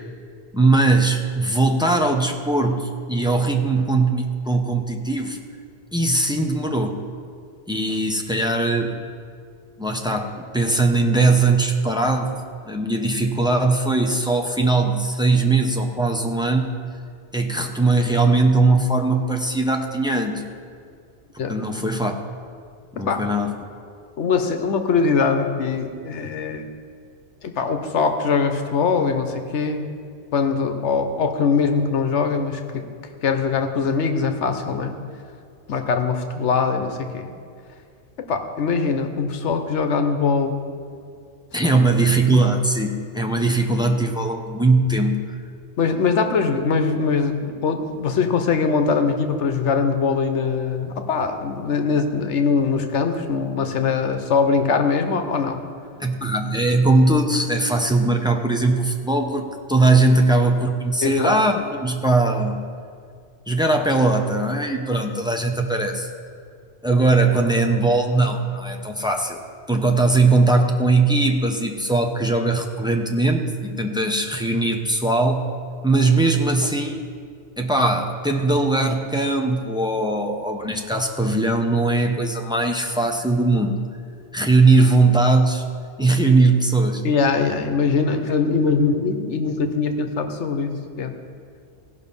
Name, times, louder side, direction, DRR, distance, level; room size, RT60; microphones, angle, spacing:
voice 1, 0.5-5.4 5.9-7.0 7.7-9.1 9.8-16.7 17.3-20.4 21.5-22.2 23.0-23.5 41.5-45.4 56.0-62.6 63.5-66.1 66.8-69.4 69.7-75.5 75.8-77.0 77.6-83.8 84.3-85.6 86.0-87.0, right 2 dB, 5° right, 3 dB, 0.5 m, -20 dB
voice 2, 24.2-26.7 27.4-29.9 30.3-32.8 33.2-35.0 35.7-37.3 38.3-40.6 45.8-55.6 61.0-61.4 87.0-91.1, left 5 dB, 75° left, 7 dB, 1.2 m, -22 dB
16.5 x 5.8 x 5.4 m, 2.3 s
omnidirectional pair, 1.2 m